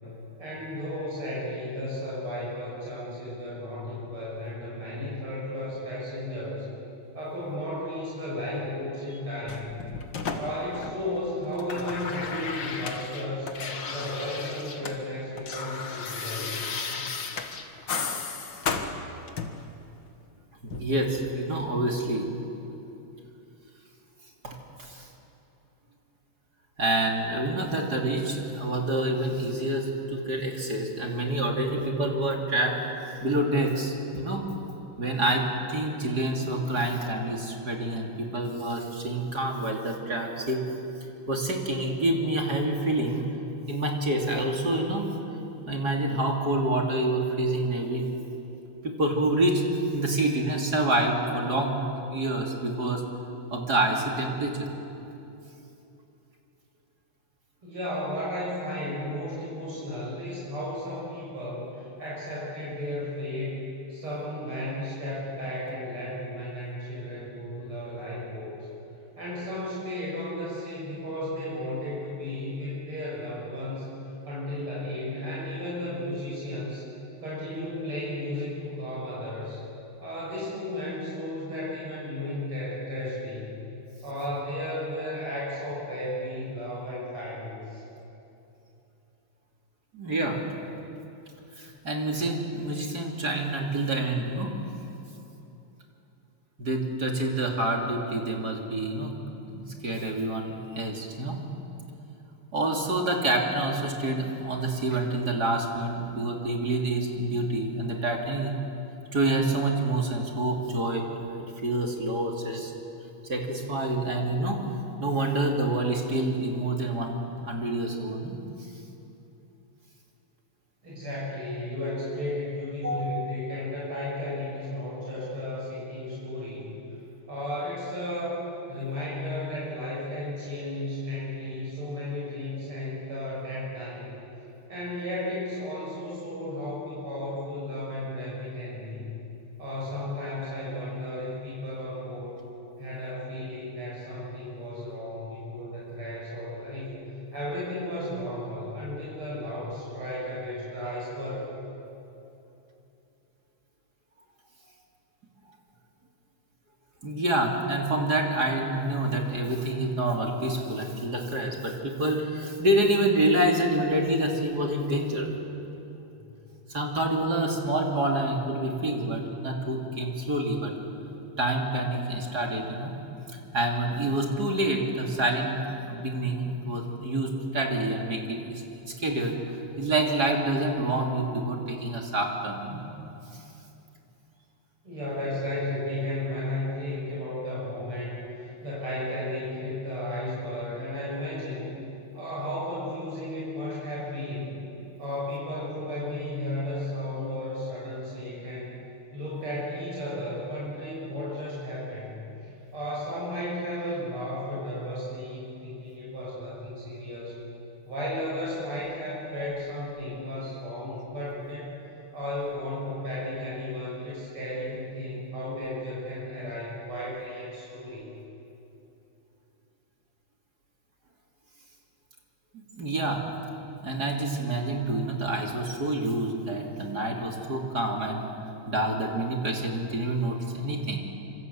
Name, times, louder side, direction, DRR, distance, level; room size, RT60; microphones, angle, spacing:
voice 1, 0.4-6.7 7.1-9.7 10.4-13.6 13.9-16.6 57.6-68.5 69.2-73.9 74.3-76.9 77.2-79.6 80.0-83.5 84.0-87.8 120.8-126.7 127.3-128.4 128.7-134.1 134.7-139.1 139.6-142.4 142.8-146.9 147.3-151.4 166.2-166.3 184.8-191.7 192.1-194.6 195.0-198.7 199.1-207.4 207.8-211.8 212.1-218.2, left 1 dB, 85° right, -6 dB, 8.0 m, -34 dB
sound 1, 9.5-11.2 11.4-15.0 15.2-19.7 20.7-20.8, left 5 dB, 60° left, 2.3 m, -34 dB
voice 2, 20.6-22.3 24.4-25.1 26.8-32.8 33.2-34.5 35.0-40.6 41.3-43.3 43.7-45.1 45.6-48.1 48.8-49.6 49.9-53.0 53.5-54.8 89.9-90.4 91.6-94.5 96.6-99.1 99.5-101.4 102.5-108.6 109.1-112.7 113.3-114.6 115.0-118.4 122.8-123.2 157.0-165.3 166.7-170.7 171.4-172.9 173.3-182.8 222.5-223.2 223.8-228.2 228.7-231.0, right 1 dB, 45° right, 0 dB, 3.4 m, -27 dB
27.0 x 26.0 x 8.3 m, 2.9 s
omnidirectional pair, 2.4 m